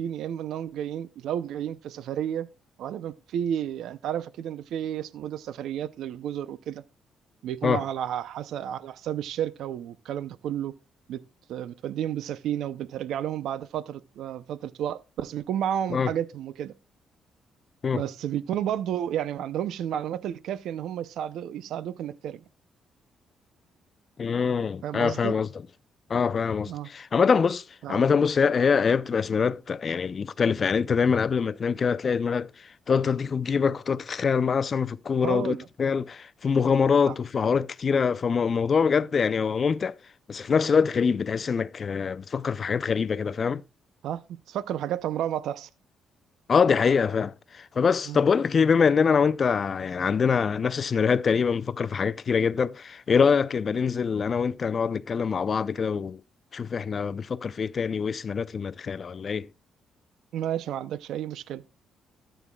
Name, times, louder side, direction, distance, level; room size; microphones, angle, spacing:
voice 1, 0.0-2.5 2.8-6.8 7.4-10.7 11.1-11.2 11.5-16.7 17.9-22.4 24.8-25.3 26.6-26.9 27.8-28.1 35.2-35.6 37.1-37.2 44.0-44.2 44.5-45.7 48.1-48.2 60.3-61.6, right 10 dB, 80° right, 0.6 m, -31 dB
voice 2, 24.2-25.5 26.1-32.5 32.9-39.9 40.3-43.6 46.5-56.2 56.5-59.5, left 6 dB, 45° left, 0.5 m, -24 dB
13.5 x 9.1 x 2.3 m
cardioid pair, 90°, 0 cm